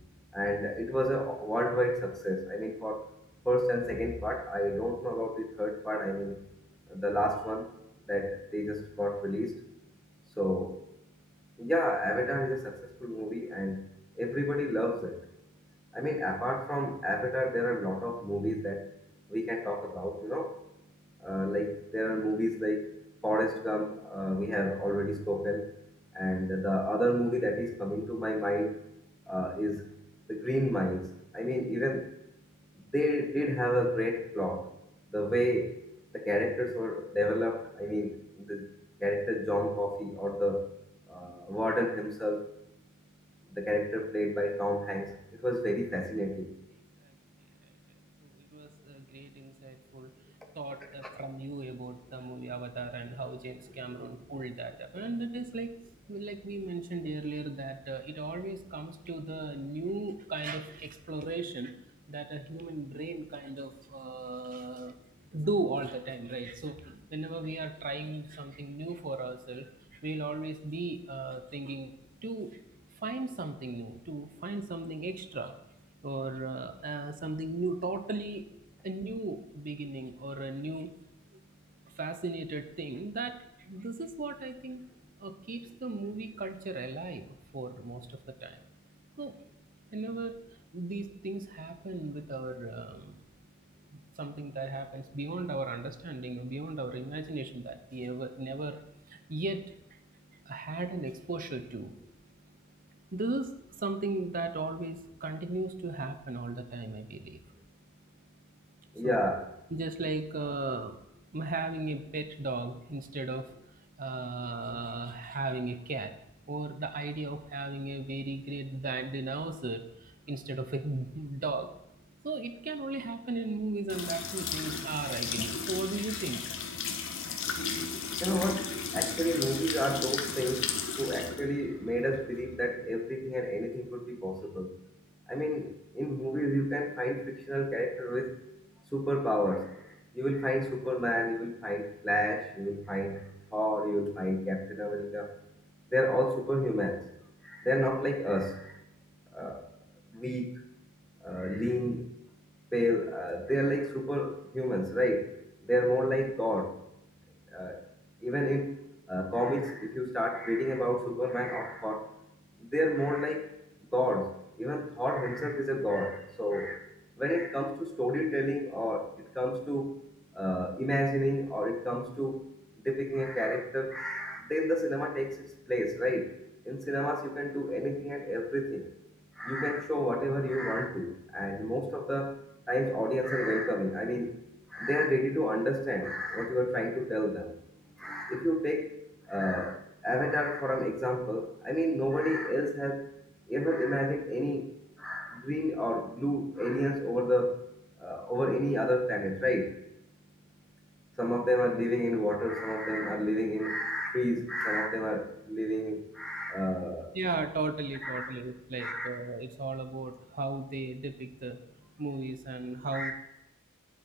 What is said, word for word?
and it was a worldwide success. I mean, for first and second part, I don't know about the third part. I mean, the last one that they just got released. So yeah, Avatar is a successful movie, and everybody loves it. I mean, apart from Avatar, there are a lot of movies that we can talk about. You know, uh, like there are movies like Forrest Gump. Uh, we have already spoken, and the other movie that is coming to my mind uh, is The Green Miles. I mean, even they did have a great plot. The way the characters were developed. I mean, the character John Coffey or the uh, warden himself, the character played by Tom Hanks. It was very fascinating. True, it was a great, insightful thought uh, from you about the movie Avatar and how James Cameron pulled that up. And it is like, like we mentioned earlier, that uh, it always comes to the new kind of exploration that a human brain kind of uh, do all the time, right? So whenever we are trying something new for ourselves, we'll always be uh, thinking to find something new, to find something extra, or uh, uh, something new, totally a new beginning or a new fascinated thing. That this is what I think uh, keeps the movie culture alive for most of the time. So whenever these things happen with our um, something that happens beyond our understanding or beyond our imagination, that we ever never yet had an exposure to, this is something that always continues to happen all the time, I believe. So Yeah, just like uh, having a pet dog instead of uh, having a cat, or the idea of having a very great di- dinosaur instead of a dog. So it can only happen in movies, and that's the things are, I believe. So what do you think? you know what? Actually, movies are those things who actually made us believe that everything and anything could be possible. I mean, in movies, you can find fictional character with superpowers. You will find Superman, you will find Flash, you will find Thor, you will find Captain America. They're all superhumans. They're not like us, uh, weak, uh, lean, pale. Uh, they're like superhumans, right? They're more like God. Uh, even in uh, comics, if you start reading about Superman or Thor, they're more like gods. Even Thor himself is a god. So when it comes to storytelling, or it comes to uh, imagining, or it comes to depicting a character, then the cinema takes its place, right? In cinemas, you can do anything and everything. You can show whatever you want to, and most of the times, audience are welcoming. I mean, they are ready to understand what you are trying to tell them. If you take uh, Avatar for an example, I mean, nobody else has ever imagined any green or blue aliens over the uh, over any other planet, right? Some of them are living in water, some of them are living in trees, some of them are living. Uh, Yeah, totally, totally. Like uh, it's all about how they depict the movies and how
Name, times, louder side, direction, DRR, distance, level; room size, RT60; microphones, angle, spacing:
voice 1, 0.3-3.0 3.4-6.4 6.9-7.7 8.1-9.6 10.4-10.7 11.6-12.7 13.0-13.8 14.2-15.2 15.9-18.8 19.3-20.5 21.2-22.9 23.2-25.7 26.1-28.7 29.3-29.8 30.3-31.0 31.3-32.0 32.9-34.6 35.1-35.7 36.1-38.6 39.0-40.6 41.1-42.4 43.6-45.1 45.4-46.5 108.9-109.5 128.2-128.7 128.9-130.6 131.0-134.7 135.3-138.3 138.9-139.7 140.1-143.2 143.5-145.3 145.9-147.0 147.4-148.7 149.3-149.6 150.1-150.5 151.2-152.1 152.7-155.2 155.6-156.7 157.5-157.8 158.2-158.7 159.1-162.0 162.7-163.5 163.9-164.3 164.6-166.8 167.2-169.0 169.3-169.9 170.4-172.4 172.8-175.3 175.7-176.2 176.6-178.9 179.4-182.3 182.7-184.3 184.7-187.5 188.0-188.9 189.3-189.8 190.0-193.0 193.5-194.7 195.0-197.6 198.0-199.7 201.2-207.1 208.0-208.3 208.8-209.2 212.9-213.1, equal, ahead, 1 dB, 1.7 m, -30 dB
voice 2, 48.5-50.1 50.6-55.7 56.1-61.7 62.1-64.9 65.3-69.7 70.0-71.9 72.2-72.6 73.0-75.5 76.0-78.4 78.8-80.9 82.0-83.3 83.7-84.8 85.2-88.6 89.2-89.3 89.9-90.4 90.7-93.2 94.2-98.8 99.1-99.7 100.5-101.9 103.1-107.4 109.0-109.2 109.7-111.0 111.3-113.5 114.0-116.1 116.5-121.7 122.2-126.5 207.1-211.6 212.0-213.1, right 3 dB, 40° right, 10 dB, 0.9 m, -36 dB
sound 1, 123.9-133.6, left 5 dB, 65° left, 1.3 m, -35 dB
10.0 x 8.5 x 4.4 m, 0.82 s
head